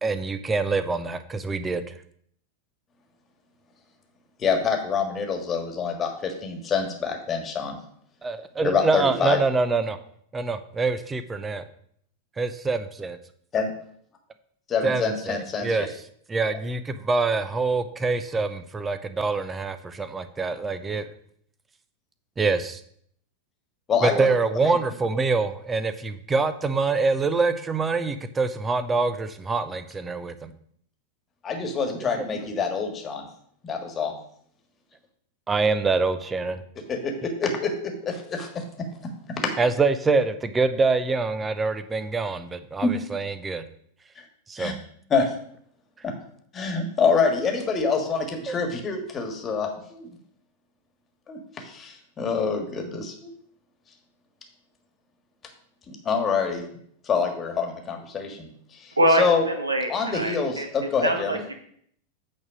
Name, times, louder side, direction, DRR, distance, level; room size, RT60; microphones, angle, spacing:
voice 1, 0.0-1.9 8.2-10.0 10.3-11.6 12.4-13.2 14.8-15.9 16.3-21.1 22.4-22.8 24.0-30.5 32.0-32.4 35.5-36.6 39.6-43.6 44.5-44.8 48.5-48.6, right 4 dB, 15° right, 12 dB, 0.6 m, -25 dB
voice 2, 4.4-7.8 8.6-9.4 13.5-13.7 14.7-15.8 23.9-24.3 24.6-24.7 31.4-33.3 33.6-34.1 36.9-38.6 39.4-39.5 42.8-42.9 44.6-44.7 45.1-45.3 46.0-46.1 46.5-50.1 51.3-53.3 55.9-56.6 57.0-59.4 59.9-61.4, left 5 dB, 25° left, 4 dB, 1.6 m, -26 dB
voice 3, 59.0-60.7 61.0-61.5, right 1 dB, 80° right, 5 dB, 1.2 m, -24 dB
8.6 x 4.0 x 6.2 m, 0.65 s
figure-of-eight pair, 90°, 0 cm